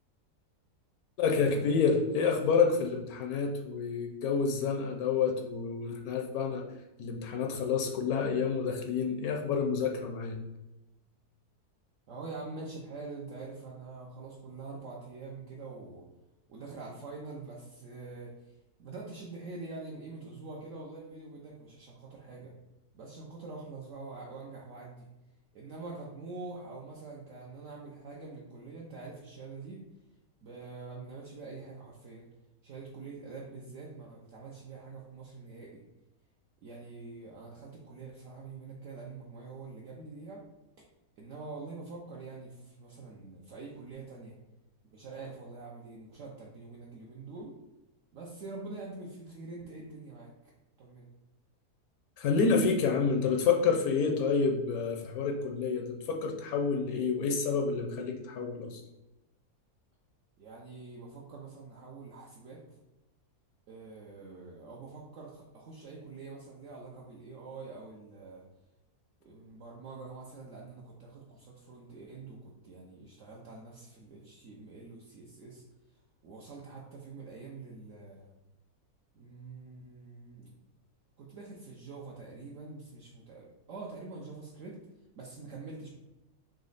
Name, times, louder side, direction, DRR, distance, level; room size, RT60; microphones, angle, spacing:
voice 1, 1.2-6.6 7.0-10.4 52.2-58.8, left 5 dB, 70° left, 2 dB, 1.0 m, -28 dB
voice 2, 12.1-16.0 16.5-22.5 22.9-25.1 25.5-29.8 30.4-32.3 32.6-35.8 36.6-40.4 41.2-44.4 44.9-47.5 48.1-50.5 50.8-51.1 60.4-62.6 63.7-68.4 69.2-75.6 76.2-78.3 79.1-80.5 81.2-84.8 85.1-86.0, right 3 dB, 60° right, -3 dB, 0.9 m, -45 dB
4.1 x 3.0 x 3.9 m, 0.97 s
omnidirectional pair, 1.7 m